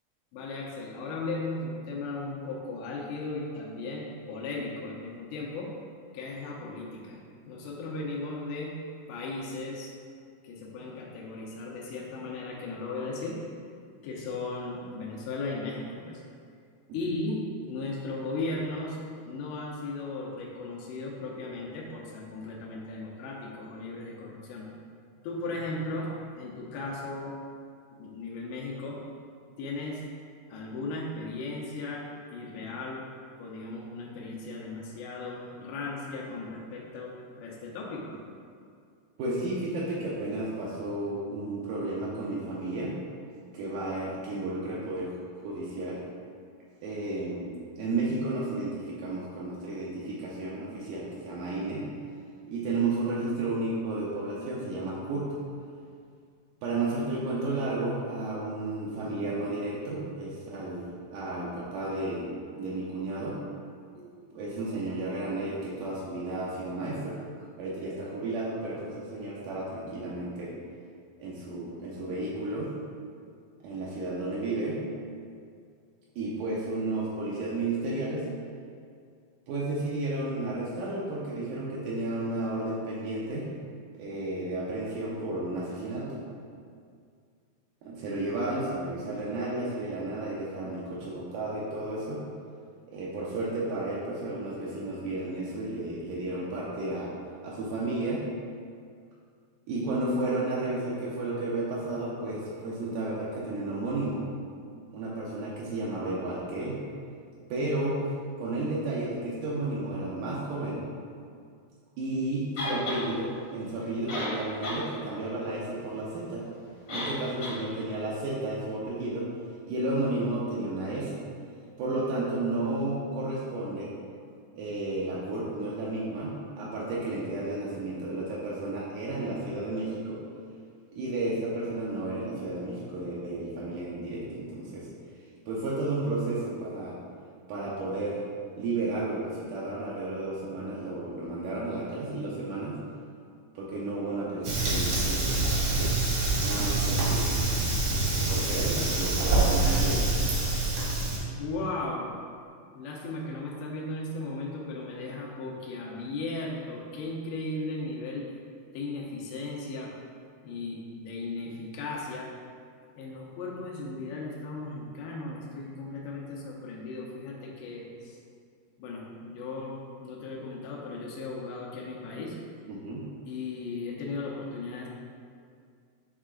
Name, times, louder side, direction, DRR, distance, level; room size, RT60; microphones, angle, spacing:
voice 1, 0.3-5.7 6.1-7.2 7.5-8.7 9.1-9.9 10.4-13.4 14.0-16.2 16.9-24.7 25.2-27.3 27.9-29.0 29.6-30.0 30.5-33.0 33.4-38.2 151.3-152.1 152.7-158.3 158.7-159.9 160.4-162.3 163.0-168.2 168.8-172.4 173.3-174.9, left 3 dB, 85° left, -3 dB, 2.9 m, -36 dB
voice 2, 39.2-43.0 43.5-46.0 46.8-47.5 47.8-51.8 52.5-55.4 56.6-63.4 64.0-64.1 64.3-67.2 67.6-70.5 71.2-72.7 73.6-74.8 76.2-78.3 79.5-83.5 84.0-86.3 87.8-92.2 92.9-97.1 97.4-98.2 99.7-104.3 104.9-106.8 107.5-108.0 108.4-110.8 112.0-116.5 116.9-119.3 119.7-121.2 121.8-123.9 124.6-130.2 130.9-134.9 135.5-137.0 137.5-138.2 138.6-142.8 143.5-145.4 146.4-147.6 148.3-150.3 172.7-173.0, right 2 dB, 90° right, -6 dB, 1.8 m, -32 dB
sound 1, 112.6-113.0 113.8-113.9 114.1-114.8 115.2-115.3 116.9-117.1 117.4-117.6, left 2 dB, 70° left, 1.1 m, -33 dB
Fire, 144.4-151.2, right 2 dB, 70° right, 1.4 m, -26 dB
8.8 x 3.3 x 3.7 m, 2.2 s
omnidirectional pair, 4.8 m